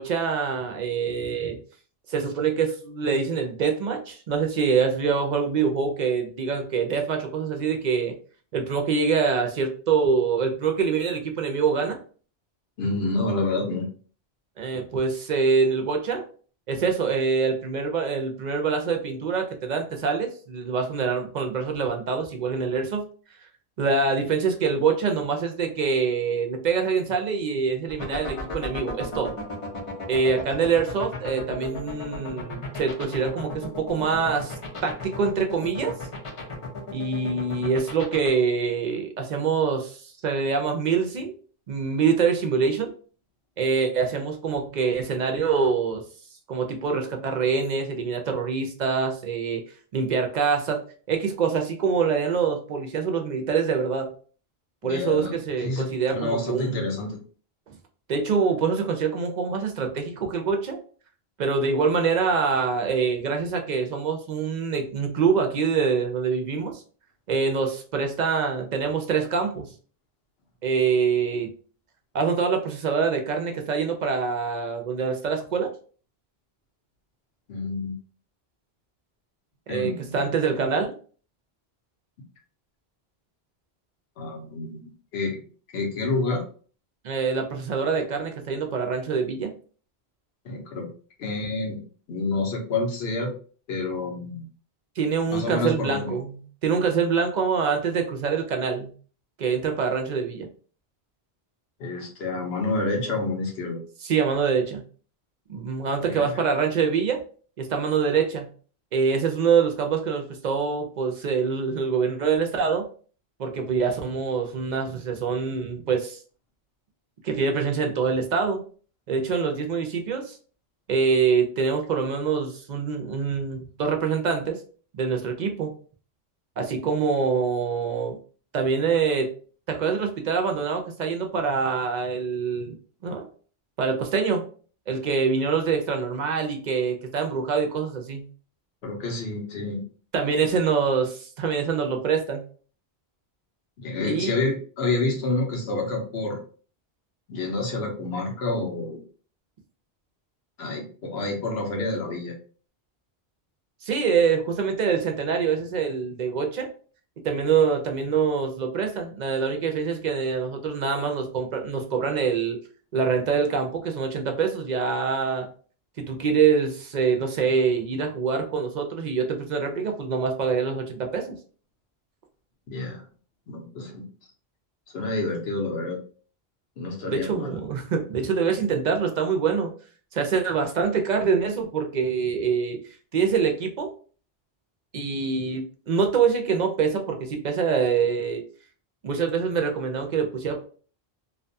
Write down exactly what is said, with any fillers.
lucha, eh, se supone que es le dicen el deathmatch. No sé si has visto algún videojuego que digan que deathmatch o cosas así de que el primero que llegue a cierto, el primero que elimine el equipo enemigo gana. No, la verdad no. Eh, pues eh, en el gocha es eso, eh, el, primer, el primer balazo de pintura que te dan, te sales, vas con, el, con los brazos levantados, igual en el airsoft. La diferencia es que el gocha nomás es de que le pegas a alguien, sale y es eliminar el equipo enemigo, es todo. Eh, acá en el airsoft eh, también se considera como que es un poco más táctico, entre comillas, y es lo que hacemos, se le llama M I L S I, Military Simulation. Eh, hacemos como que escenarios como tipo rescatar rehenes, eliminar terroristas, eh, limpiar casas, X cosas, así como lo harían los policías o los militares de verdad. Por eso yeah, es que se sí, considera como bastante un... interesante. De hecho, por eso se considera como un juego más estratégico que el gocha, pero de igual manera, eh, gracias a que somos un, un club aquí de donde vivimos, eh, nos prestan, tenemos tres campos. Eh, ¿Has notado la procesadora de carne que está yendo para donde está la escuela? Mm. Eh, que está antes del canal. Um, ¿qué, qué, ¿Qué lugar? Eh, la procesadora de carne que está yendo para Rancho de Villa. Eh, creo que no sé cuál sea, pero... Tiene un cancel blanco. Que... Tiene un cancel blanco antes de cruzar el canal que entra para Rancho de Villa. Este, ¿a mano derecha o mano izquierda? Sí, a mano derecha. Ahorita que vas para Rancho de Villa, y está a mano derecha. Eh, ese es uno de los campos que nos prestó pues, el, el gobierno del estado, porque pues ya somos una asociación pues, que tiene presencia en todo el estado. De hecho, en los diez municipios eh, tenemos por lo menos un, un, dos representantes de nuestro equipo. Así como también... Eh, ¿te acuerdas del hospital abandonado que está yendo para el, ¿no? para el Costeño? El que vinieron los de Extra Normal y que, que estaba embrujado y cosas así. Creo que sí, sí. También ese nos, también ese nos lo prestan. Yeah, y... Sí había, había visto uno que estaba acá por yendo hacia la comarca o ahí, o ahí por la feria de la villa. Sí, eh, justamente el centenario, ese es el de Goche. Y también, no, también nos lo prestan. La, la única diferencia es que nosotros nada más nos, compra, nos cobran el, la renta del campo, que son ochenta pesos. Ya, si tú quieres, eh, no sé, ir a jugar con nosotros y yo te presto una réplica, pues nomás pagaría los ochenta pesos. Ya, yeah. Bueno, pues suena divertido, la verdad. No de, hecho, de hecho, debes intentarlo, está muy bueno. Se hace bastante carne en eso porque eh, tienes el equipo. Y no te voy a decir que no pesa, porque sí pesa. Eh, muchas veces me recomendaron que le pusiera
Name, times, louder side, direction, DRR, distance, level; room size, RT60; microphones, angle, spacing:
voice 1, 0.0-1.6 2.1-8.1 8.5-12.0 14.6-16.2 16.7-23.1 23.8-29.3 30.1-34.6 34.8-35.9 36.9-41.3 41.7-42.9 43.6-46.0 46.5-49.6 49.9-50.8 51.1-54.1 54.8-56.9 58.1-60.8 61.4-66.8 67.3-69.7 70.6-71.5 72.1-75.7 79.7-80.9 87.0-89.5 95.0-98.9 99.4-100.5 104.0-104.8 105.5-107.2 107.6-108.5 108.9-112.8 113.4-116.2 117.2-118.6 119.1-120.4 120.9-124.6 124.9-125.7 126.6-128.2 128.5-129.3 129.7-132.8 133.0-133.2 133.8-134.5 134.9-138.3 140.1-142.4 144.1-144.3 153.8-156.7 157.2-162.6 162.9-165.5 166.0-171.4 177.1-179.7 180.1-182.8 183.1-183.9 184.9-188.4 189.0-190.6, right 5 dB, 55° right, 4 dB, 0.5 m, -25 dB
voice 2, 12.8-13.9 54.8-57.2 77.5-78.0 79.7-80.2 84.2-85.4 85.7-86.4 90.4-90.9 91.2-91.8 92.1-93.3 93.7-94.4 95.3-96.2 101.8-103.8 106.0-106.4 138.8-139.8 143.8-146.4 147.3-149.0 150.6-152.3 172.7-173.0 173.5-174.0 174.9-176.0 176.8-177.6, left 2 dB, 75° left, 1 dB, 1.0 m, -28 dB
sound 1, 27.9-38.3, left 3 dB, 40° left, 0.5 m, -34 dB
2.5 x 2.2 x 2.6 m, 0.41 s
omnidirectional pair, 1.1 m